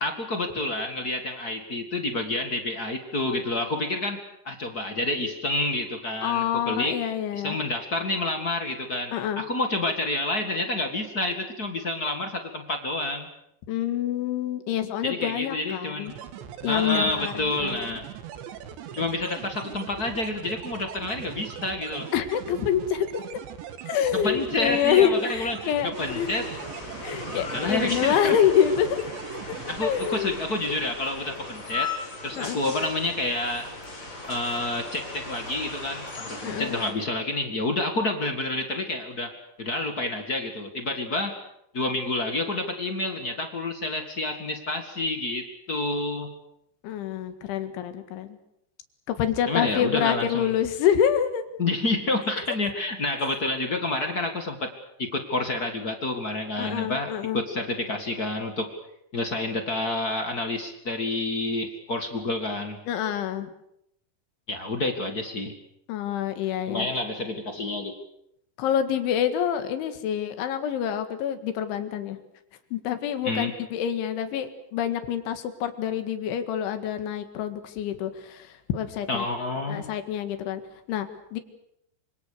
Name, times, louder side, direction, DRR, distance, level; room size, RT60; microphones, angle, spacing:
voice 1, 0.0-4.2 4.4-7.0 7.3-13.3 15.0-16.1 16.7-18.0 18.9-22.1 24.1-26.5 27.3-28.4 29.7-31.9 32.2-33.7 34.3-39.3 39.6-41.3 41.7-46.3 49.5-50.5 51.6-54.7 55.0-58.7 59.1-62.8 64.5-65.5 66.7-67.9 73.2-73.5 79.1-79.9, left 2 dB, 50° left, 5 dB, 1.1 m, -29 dB
voice 2, 6.2-7.6 9.1-9.4 13.7-16.1 16.6-17.8 22.1-23.2 23.9-25.9 26.2-26.3 27.0-29.0 29.8-30.4 32.3-32.6 36.4-36.8 46.8-48.4 49.1-51.4 56.6-57.4 62.9-63.5 65.9-66.9 68.6-72.2 72.7-79.3 79.7-80.6 80.9-81.4, left 9 dB, 85° left, 9 dB, 4.3 m, -26 dB
sound 1, 16.1-29.8, right 9 dB, 75° right, 3.9 m, -40 dB
sound 2, 25.9-36.9, left 3 dB, 15° left, 5.5 m, -37 dB
27.0 x 25.5 x 6.8 m, 0.78 s
omnidirectional pair, 5.3 m